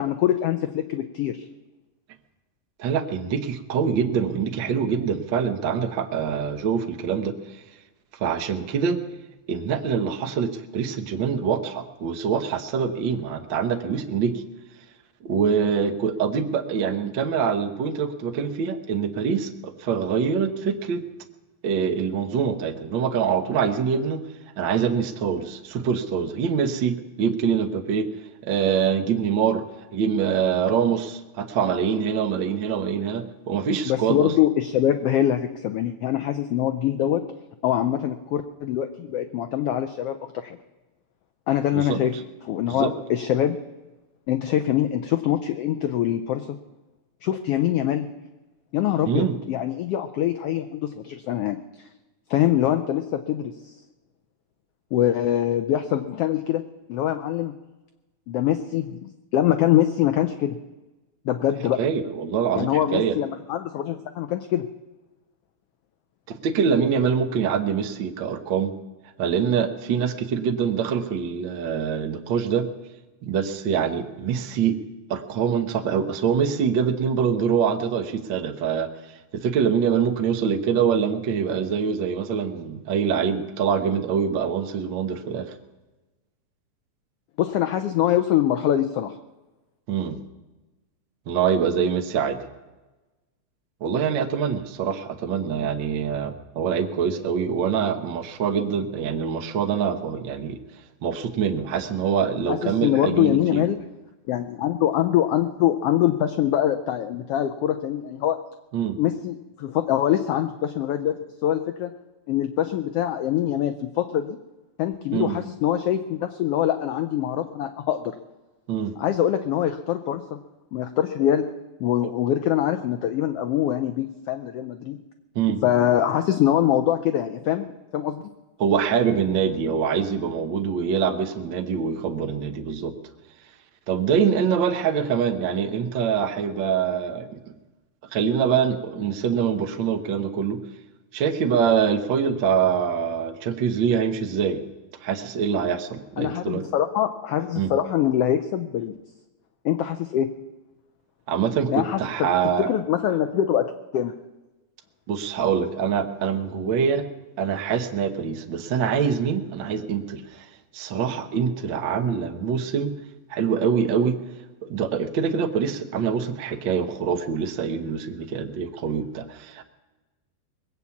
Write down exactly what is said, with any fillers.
عن كرة هانز فليك بكتير. لا لا انريكي قوي جدا وانريكي حلو جدا فعلا، انت عندك حق يا جو في الكلام ده. فعشان كده النقله اللي حصلت في باريس سان جيرمان واضحه، وواضحه السبب ايه. ما انت عندك لويس انريكي. واضيف بقى يعني نكمل على البوينت اللي كنت بتكلم فيها، ان باريس فغيرت فكره آه، المنظومه بتاعتها، ان هم كانوا على طول عايزين يبنوا، انا عايز ابني ستارز سوبر ستارز، اجيب ميسي، اجيب كيليان مبابي، آه، اجيب نيمار، اجيب آه، راموس، هدفع ملايين هنا وملايين هنا وملايين هنا، ومفيش بس سكواد اصلا. برضه الشباب هي اللي هتكسب. يعني انا حاسس ان هو الجيل دوت او عامه الكوره دلوقتي بقت معتمده على الشباب اكتر حاجه. انا ده اللي انا بالظبط شايفه، ان هو بالظبط الشباب. انت شايف يمين، انت شفت ماتش الانتر والبارسا، شفت يمين يامال، يا نهار ابيض. مم. يعني ايه دي عقليه عيل عنده سبعتاشر سنه يعني، فاهم؟ لو انت لسه بتدرس وبيحصل بتعمل كده، اللي هو يا معلم ده ميسي لما كان ميسي ما كانش كده، ده بجد بقى. حكايه والله يعني العظيم، هو ميسي حكايه. لما كان عنده سبعتاشر سنه ما كانش كده. تفتكر لامين يامال ممكن يعدي ميسي كأرقام؟ لأن في ناس كتير جدا دخلوا في ال- النقاش ده، بس يعني ميسي أرقاما صعبة أوي. أصل هو ميسي جاب اتنين بالون دور وهو عنده تلاتة وعشرين سنة، فتفتكر لامين يامال ممكن يوصل لكده، ولا ممكن يبقى زيه زي مثلا أي لعيب طلع جامد أوي بقى وان سيزون وندر في الآخر؟ بص انا حاسس ان هو هيوصل للمرحله دي الصراحه. امم إن هو يبقى زي ميسي عادي. والله يعني اتمنى الصراحه، اتمنى يعني. آه، هو لعيب كويس قوي، وانا مشروع جدا يعني. المشروع ده انا ف- يعني مبسوط منه، حاسس ان هو لو حاسس كمل ان برضه هيجيب يمين كتير. يامال يعني عنده عنده عنده عنده الباشن بقى بتاع بتاع الكوره تاني. يعني هو امم ميسي في الفتره، هو لسه عنده الباشن لغايه دلوقتي، بس هو الفكره ان الباشن بتاع يمين يامال في الفتره دي كان كبير، امم وحاسس ان هو شايف نفسه اللي هو لا انا عندي مهارات، انا هقدر. امم عايز اقول لك ان هو يختار بارسا وما يختارش ريال. و- وغير كده انا عارف ان تقريبا ابوه يعني بيج فان لريال مدريد، امم فحاسس ان هو الموضوع كده يعني، فاهم فاهم قصدي؟ هو حابب النادي، هو عايز يبقى موجود ويلعب باسم النادي ويكبر النادي بالظبط. طب ده ينقلنا بقى لحاجه كمان، يعني انت هيبقى، خلينا بقى نسيبنا من برشلونه والكلام ده كله. شايف يبقى الفاينل بتاع الشامبيونز ليج هيمشي ازاي؟ حاسس ايه اللي هيحصل انا انت حاسس دلوقتي؟ الصراحه حاسس مم. الصراحه ان اللي هيكسب باريس. انت حاسس ايه؟ عامة يعني كنت حاسس، ح... طب تفتكر مثلا النتيجه تبقى كام؟ بص هقول لك، انا انا من جوايا انا حاسس ان هي باريس، بس انا عايز مين؟ انا عايز انتر. الصراحة انتر عاملة موسم حلو قوي قوي. ده- كده كده باريس عاملة موسم في حكاية وخرافي، ولسه قايلين لويس انريكي قد ايه قوي وبتاع.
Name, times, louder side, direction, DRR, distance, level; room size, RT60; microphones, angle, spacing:
voice 1, 0.0-1.5 33.9-37.2 37.6-40.6 41.5-42.1 42.4-43.6 44.3-46.6 47.2-48.1 48.7-51.6 52.3-53.7 54.9-56.6 56.9-57.5 58.3-60.6 61.2-61.8 62.5-64.7 87.4-89.2 102.5-103.8 104.3-108.4 109.0-111.9 112.3-114.4 114.8-118.2 119.0-120.4 120.7-125.0 125.5-128.2 146.2-148.9 149.6-150.3 151.7-152.3 152.6-154.1, left 11 dB, 80° left, 8 dB, 1.4 m, -24 dB
voice 2, 2.8-7.6 8.1-9.0 9.5-14.4 15.2-21.0 21.6-24.2 24.6-28.1 28.4-29.6 29.9-34.3 41.7-42.0 42.7-42.9 49.1-49.3 61.8-63.2 66.3-68.7 69.2-72.7 73.2-74.8 75.1-78.9 79.3-85.5 89.9-90.2 91.3-92.4 93.8-100.6 101.0-103.6 108.7-109.0 115.1-115.4 118.7-119.0 122.0-122.1 125.3-125.6 128.6-132.9 133.9-137.5 138.1-140.6 141.1-144.6 145.0-146.7 147.5-147.7 151.3-152.7 155.1-157.0 157.4-162.9 163.3-164.2 164.6-169.6, right 7 dB, 60° right, 5 dB, 1.3 m, -24 dB
21.0 x 8.3 x 7.1 m, 1.1 s
omnidirectional pair, 3.3 m